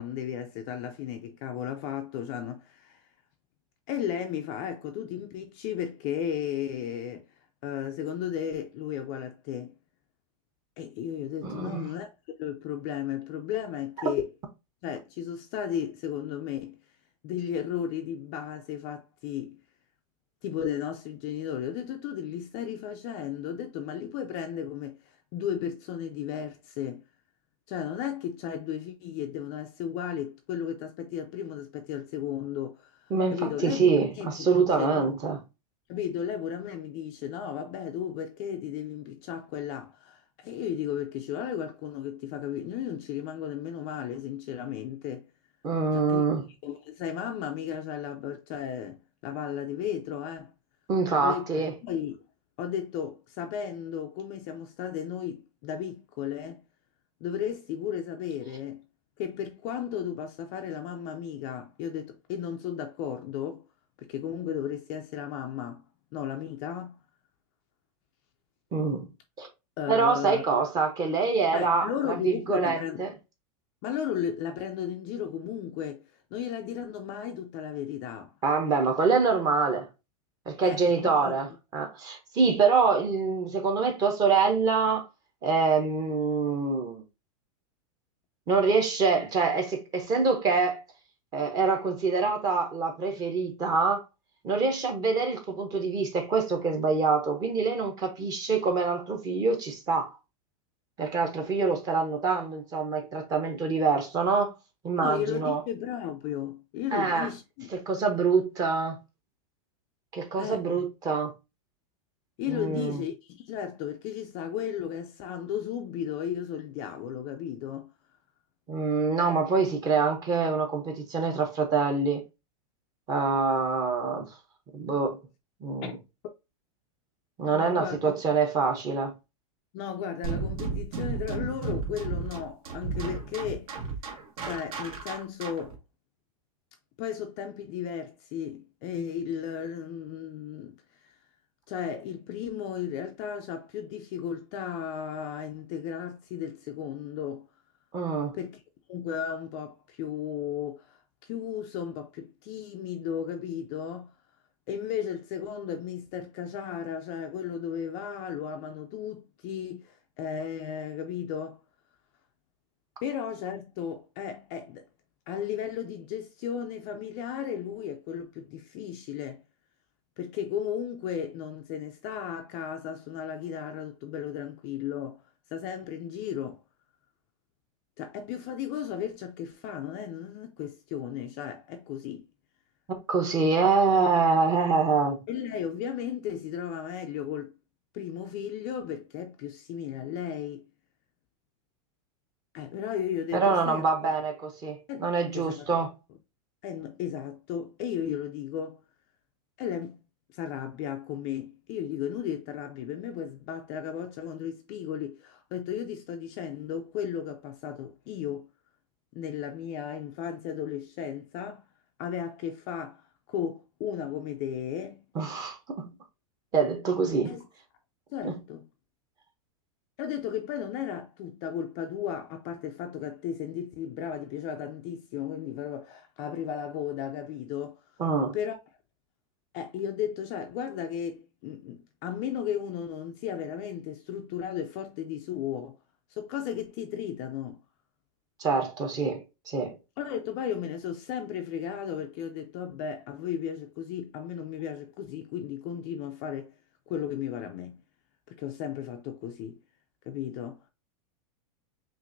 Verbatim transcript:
non devi essere tu alla fine che cavolo ha fatto, cioè, no? E lei mi fa, ecco, tu ti impicci perché eh, secondo te lui è uguale a te. E io gli ho detto, no, non è quello il problema, il problema è che cioè, ci sono stati, secondo me, degli errori di base fatti tipo dai nostri genitori. Ho detto, tu te li stai rifacendo, ho detto, ma li puoi prendere come due persone diverse? Cioè, non è che c'hai due figli e devono essere uguali, quello che ti aspetti dal primo ti aspetti dal secondo, Ma capito? infatti Lei pure a sì, me mi dice, assolutamente. capito? Lei pure a me mi dice, no, vabbè, tu perché ti devi impicciare qua e là? E io gli dico perché ci vuole qualcuno che ti fa capire. Io non ci rimango nemmeno male, sinceramente. Cioè, io Mm, dico, sai, mamma, mica c'è la, c'è la palla di vetro, eh. Ho detto, infatti, poi ho detto, sapendo come siamo state noi da piccole, dovresti pure sapere che per quanto tu possa fare la mamma amica, io ho detto, e non sono d'accordo, perché comunque dovresti essere la mamma, no, l'amica. mm. Però sai eh, cosa? Che lei Cioè, era, tra loro comunque la prendono, virgolette, ma loro le- la prendono in giro comunque, non gliela diranno mai tutta la verità. ah beh, ma quello è normale, perché è Eh, genitore. eh. Sì, però il- secondo me tua sorella ehm, non riesce, cioè ess- essendo che eh, era considerata la preferita, non riesce a vedere il tuo punto di vista, è questo che è sbagliato. Quindi lei non capisce come l'altro figlio ci sta, perché l'altro figlio lo starà notando, insomma, il trattamento diverso, no? no, glielo dice Immagino. proprio, glielo Eh, dice, che cosa brutta, che cosa eh, brutta. glielo dice, Mm, gli dice, certo, perché ci sta quello che è santo subito e io sono il diavolo, capito? mm, no, ma poi si crea anche una competizione tra fratelli. Ah, boh, mm, non è No, una guarda, situazione facile. no, guarda, la competizione tra loro, quello no, anche perché, cioè, nel senso, poi sono tempi diversi e il, mm, cioè, il primo in realtà ha più difficoltà a integrarsi del secondo, Mm, perché comunque è un po' più chiuso, un po' più timido, capito? E invece il secondo è mister Caciara, cioè quello dove va, lo amano tutti, eh, capito? Però certo, è- è- a livello di gestione familiare lui è quello più difficile, perché comunque non se ne sta a casa a suonare la chitarra tutto bello tranquillo, sta sempre in giro. Cioè, è più faticoso averci a che fare, non è, non è questione, cioè è così. è così, eh. E lei ovviamente si trova meglio col primo figlio perché è più simile a lei. Eh, però io gli ho detto, Però non stai va attento. bene così, non Eh, è esatto, giusto. eh, no, esatto. E io glielo dico. E lei si arrabbia con me. E io gli dico, è inutile che ti arrabbi, per me puoi sbattere la capoccia contro i spigoli. Ho detto, io ti sto dicendo quello che ho passato io nella mia infanzia e adolescenza, aveva a che fare con una come te. Ti ha detto così. Eh, certo. E ho detto che poi non era tutta colpa tua, a parte il fatto che a te sentirti brava ti piaceva tantissimo, quindi proprio apriva la coda, capito? Mm, Però eh, io ho detto, cioè, guarda che mm, a meno che uno non sia veramente strutturato e forte di suo, sono cose che ti tritano. certo, sì, sì. Ho detto, poi io me ne sono sempre fregato perché ho detto, vabbè, a voi piace così, a me non mi piace così, quindi continuo a fare quello che mi pare a me, perché ho sempre fatto così, capito?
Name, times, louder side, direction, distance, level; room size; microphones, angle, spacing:
voice 1, 0.0-3.0 3.9-7.2 7.6-9.8 10.8-12.1 12.4-14.3 14.8-16.8 17.2-19.6 20.4-27.0 27.7-33.8 34.2-34.3 34.8-35.1 35.9-45.3 45.9-46.2 46.6-49.0 49.2-50.5 51.2-51.5 51.8-52.2 52.6-56.6 57.2-58.8 59.2-63.7 64.0-65.8 66.1-67.0 69.8-70.4 71.5-73.0 73.8-76.0 76.3-78.3 80.6-81.3 105.0-107.7 110.4-110.6 112.4-117.9 125.8-126.0 127.5-128.0 129.7-133.7 134.4-135.8 137.0-140.8 141.0-141.1 141.7-147.5 148.3-148.6 148.9-154.1 154.7-161.6 163.0-164.9 165.3-169.4 170.2-175.2 175.5-176.6 178.0-182.3 185.3-187.5 187.9-190.7 192.5-194.1 194.9-195.7 196.6-198.8 199.6-200.0 200.3-208.5 209.1-211.6 212.0-213.0 213.3-215.0 217.3-217.5 218.1-218.7 220.0-227.8 228.3-228.6 229.5-235.8 236.2-237.6 240.0-246.5 246.9-247.8 248.3-249.6 250.1-250.6, left 9 dB, 30° left, 0.4 m, -34 dB
voice 2, 11.4-11.9 33.1-35.4 45.6-46.4 50.9-51.7 68.7-69.1 69.4-69.5 69.9-73.1 78.4-79.9 80.5-81.5 81.7-85.0 85.4-87.0 88.5-90.8 91.3-94.0 94.4-100.2 101.0-104.5 104.8-105.6 106.9-107.3 107.7-109.0 110.1-111.3 112.5-113.0 118.7-122.2 123.1-124.3 124.7-125.2 125.6-126.0 127.4-129.1 147.9-148.4 183.1-185.2 193.3-195.9 215.1-215.9 216.5-217.4 218.2-218.4 228.0-228.4 238.4-239.8, right 4 dB, 20° right, 0.8 m, -25 dB
sound 1, 130.2-135.8, right 4 dB, 70° right, 1.6 m, -33 dB
5.8 x 2.5 x 2.6 m
supercardioid pair, 165°, 19 cm